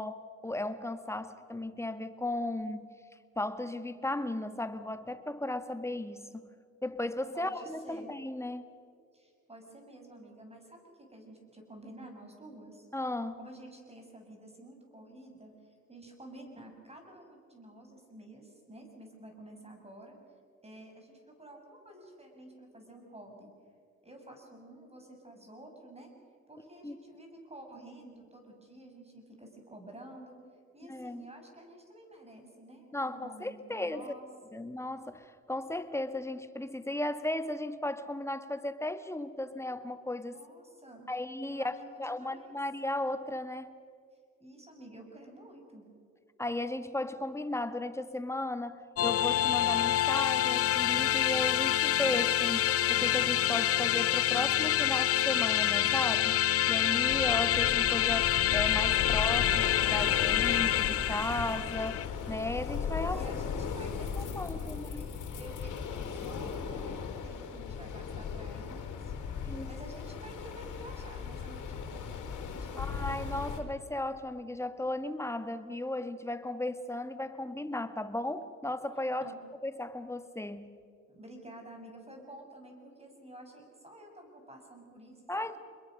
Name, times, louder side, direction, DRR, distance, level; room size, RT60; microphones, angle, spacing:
voice 1, 0.0-3.0 3.3-6.4 6.8-8.7 12.9-13.4 26.8-26.9 30.9-31.2 32.9-34.1 34.5-40.4 41.1-41.7 42.0-43.7 46.4-56.4 56.7-62.0 62.3-63.2 64.1-65.0 69.5-69.7 72.8-79.3 79.6-80.8 85.3-85.6, left 1 dB, 10° left, 10 dB, 1.6 m, -35 dB
voice 2, 7.3-8.1 9.1-12.9 13.4-20.2 20.6-23.5 24.0-26.1 26.5-30.4 30.7-34.3 40.3-41.1 41.5-42.6 44.4-45.9 63.1-65.1 65.4-73.0 79.2-79.4 81.1-85.6, right 1 dB, 20° right, 3 dB, 6.8 m, -51 dB
sound 1, 49.0-62.1, left 12 dB, 45° left, 0.6 m, -27 dB
sound 2, 57.1-73.6, left 6 dB, 65° left, 4.0 m, -37 dB
26.0 x 22.0 x 6.6 m, 2.2 s
supercardioid pair, 65°, 33 cm